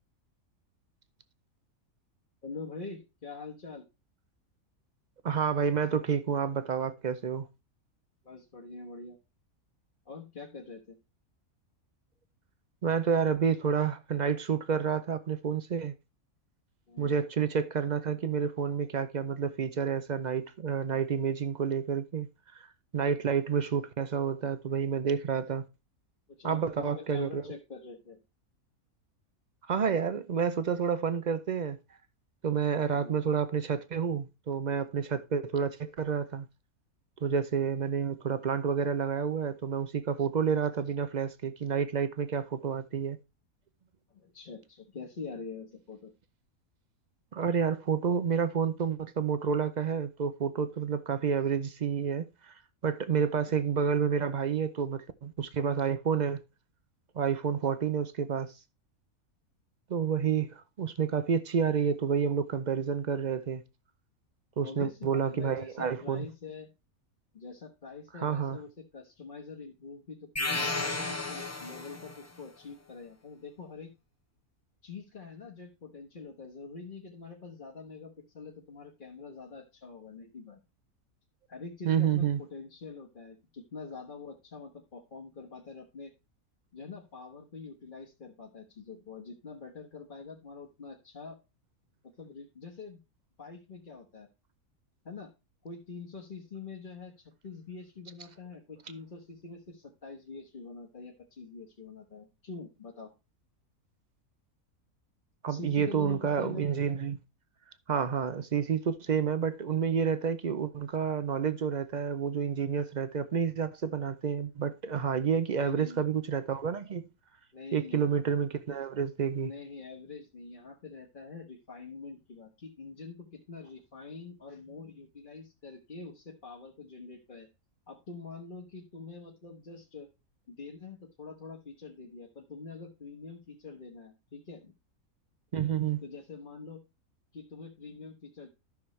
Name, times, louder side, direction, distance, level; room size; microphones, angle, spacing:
voice 1, 2.4-3.8 8.2-9.2 10.0-11.0 16.9-17.1 26.3-28.2 32.9-33.2 44.1-46.1 64.6-66.7 67.3-73.9 74.8-80.6 81.5-86.1 86.7-91.4 92.2-93.0 93.4-94.3 95.0-95.3 95.6-103.1 105.5-106.6 115.6-116.0 117.5-118.0 119.4-127.5 127.9-130.1 130.5-134.7 136.0-136.8 137.3-138.5, left 4 dB, 40° left, 1.3 m, -45 dB
voice 2, 5.2-7.5 12.8-15.9 17.0-22.3 22.5-22.7 22.9-25.6 26.4-27.4 29.7-31.8 32.4-36.5 37.2-43.2 47.3-52.5 52.8-56.4 57.2-58.5 59.9-63.6 64.6-66.3 68.2-68.6 81.8-82.4 105.4-107.2 107.9-117.0 117.7-119.5 135.5-136.0, right 7 dB, 60° right, 0.4 m, -29 dB
sound 1, 70.4-72.3, left 2 dB, 20° left, 0.4 m, -33 dB
13.0 x 6.2 x 3.2 m
omnidirectional pair, 1.5 m